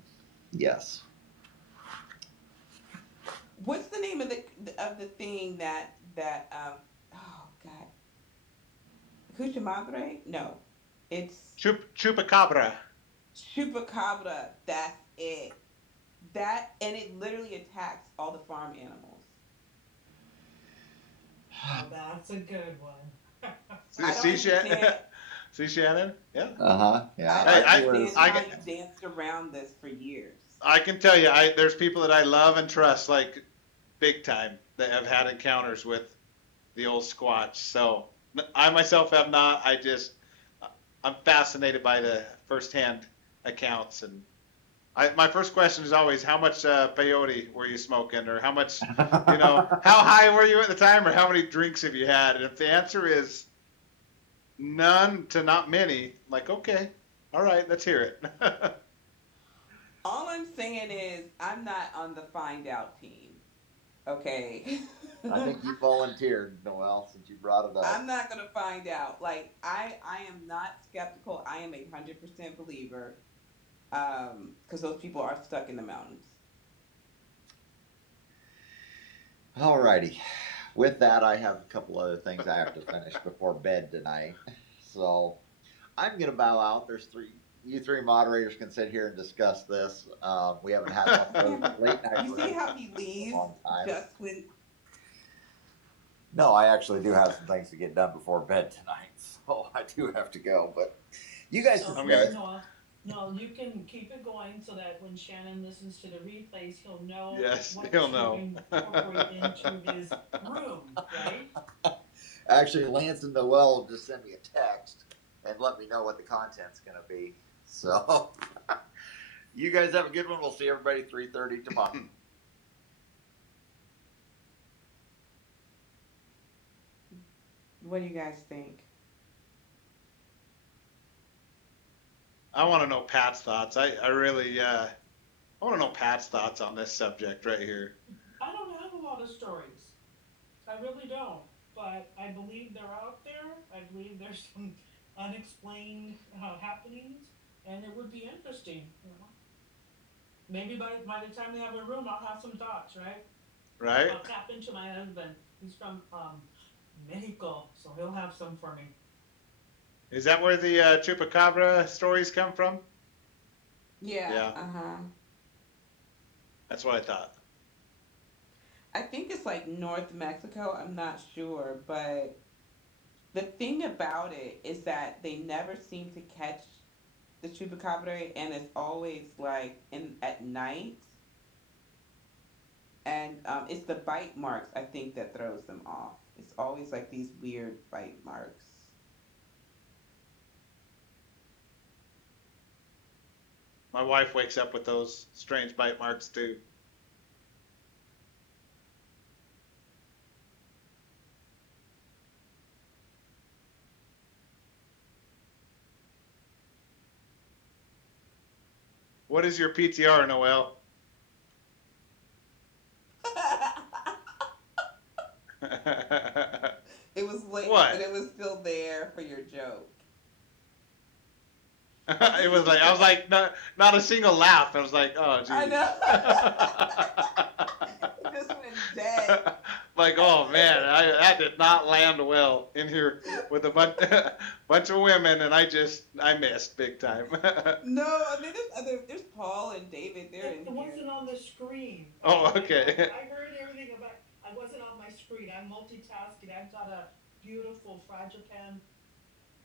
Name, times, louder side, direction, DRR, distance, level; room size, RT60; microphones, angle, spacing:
voice 1, 0.5-1.0 1.8-2.1 3.2-3.4 21.5-21.8 26.6-28.1 48.8-49.6 65.3-67.0 67.4-67.9 78.9-79.0 79.6-84.3 84.9-85.3 86.0-87.3 87.6-92.5 93.3-93.9 96.3-99.1 99.5-100.9 101.1-102.3 112.2-114.8 115.4-116.7 116.9-117.3 117.7-118.2 119.0-121.9, right 6 dB, 80° right, 10 dB, 0.3 m, -27 dB
voice 2, 3.6-6.8 7.1-7.8 9.3-10.5 11.1-11.4 13.3-15.5 16.2-19.2 24.0-25.0 27.3-30.4 60.0-63.4 64.1-65.5 67.8-73.1 73.9-76.2 91.4-91.7 92.2-93.4 93.8-94.4 127.1-127.2 127.8-128.7 164.0-165.1 168.9-172.3 173.3-176.5 177.4-180.9 183.0-186.1 186.6-188.5 213.2-214.5 214.8-214.9 216.9-219.9 222.2-223.1 225.5-226.7 227.0-227.3 227.9-229.4 230.2-230.8 233.2-233.4 237.8-241.0, left 1 dB, ahead, 0 dB, 0.5 m, -35 dB
voice 3, 11.6-12.8 24.0-24.9 25.3-26.5 27.5-27.8 28.2-28.4 30.6-33.4 34.0-36.0 36.8-38.0 38.3-40.1 41.0-43.0 43.4-44.2 45.0-48.8 49.3-49.6 49.8-53.4 54.6-56.9 57.3-58.1 58.4-58.7 91.1-91.4 91.9-92.5 102.0-102.2 107.3-108.4 108.7-109.5 111.1-111.3 121.7-122.0 132.5-134.9 135.6-137.9 153.8-154.1 160.1-162.8 164.3-164.5 166.7-167.3 193.9-195.2 195.5-196.6 209.3-210.7 215.7-216.7 217.6-218.0 222.1-225.7 226.1-226.3 228.7-228.9 229.3-229.4 229.7-233.1 233.5-237.8 242.2-243.1, left 8 dB, 80° left, 11 dB, 0.3 m, -23 dB
voice 4, 21.7-23.1 23.4-24.4 101.6-102.6 103.0-107.4 107.7-110.1 110.4-111.5 135.8-136.1 138.4-139.9 140.7-141.4 141.7-144.7 145.2-147.2 147.6-149.3 150.5-153.2 154.1-155.3 155.6-158.9 240.4-244.1 244.4-247.0 247.4-248.8, right 2 dB, 35° right, -3 dB, 0.8 m, -42 dB
2.4 x 2.1 x 3.0 m, 0.33 s
head